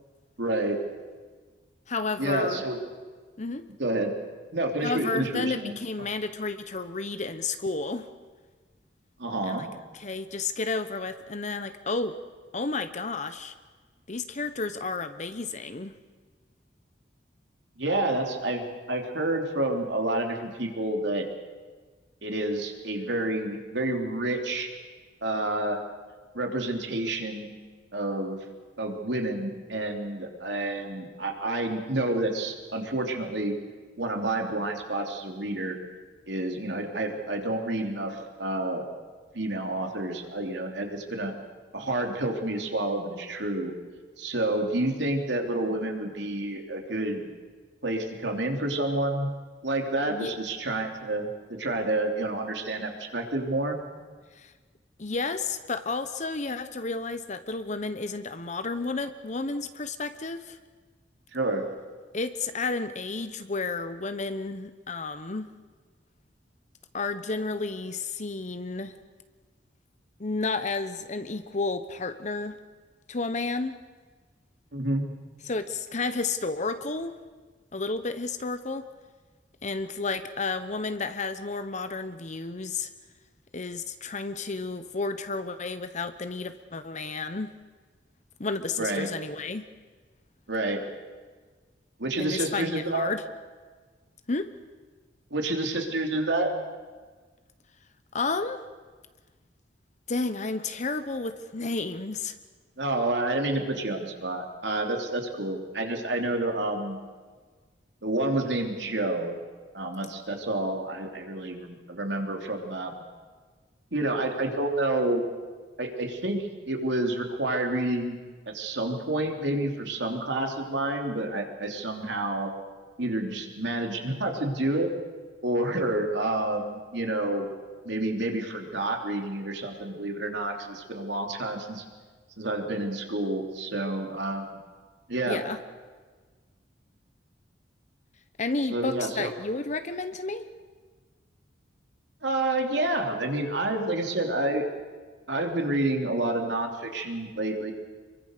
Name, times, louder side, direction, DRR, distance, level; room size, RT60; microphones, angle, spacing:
voice 1, 0.4-0.8 2.2-2.8 3.8-4.1 4.5-5.7 9.2-9.7 17.8-21.3 22.2-24.7 25.2-25.8 26.3-27.5 27.9-28.4 28.8-33.5 34.0-35.8 36.3-38.9 39.3-41.3 41.7-43.7 44.2-47.3 47.8-49.3 49.6-53.8 61.3-61.7 74.7-75.1 88.8-89.1 90.5-90.8 92.0-93.1 95.3-96.5 102.8-107.0 108.0-109.4 109.7-113.0 113.9-115.2 115.8-118.2 118.5-122.5 123.0-124.9 125.4-127.5 127.8-131.8 132.4-134.5 135.1-135.4 138.7-139.3 142.2-144.7 145.3-147.7, right 1 dB, 75° right, 3 dB, 3.5 m, -29 dB
voice 2, 1.9-2.6 3.4-3.7 4.8-8.1 9.4-9.7 9.9-12.2 12.5-13.5 14.1-15.9 50.1-50.3 54.3-54.5 55.0-60.6 62.1-65.5 66.9-68.9 70.2-72.6 73.1-73.8 75.4-77.2 77.7-78.9 79.6-82.9 83.5-87.5 88.4-89.6 92.2-93.2 94.3-94.5 98.1-98.6 100.1-102.3 135.3-135.6 138.4-140.5, left 3 dB, 40° left, 10 dB, 1.0 m, -31 dB
26.5 x 23.5 x 6.7 m, 1.4 s
head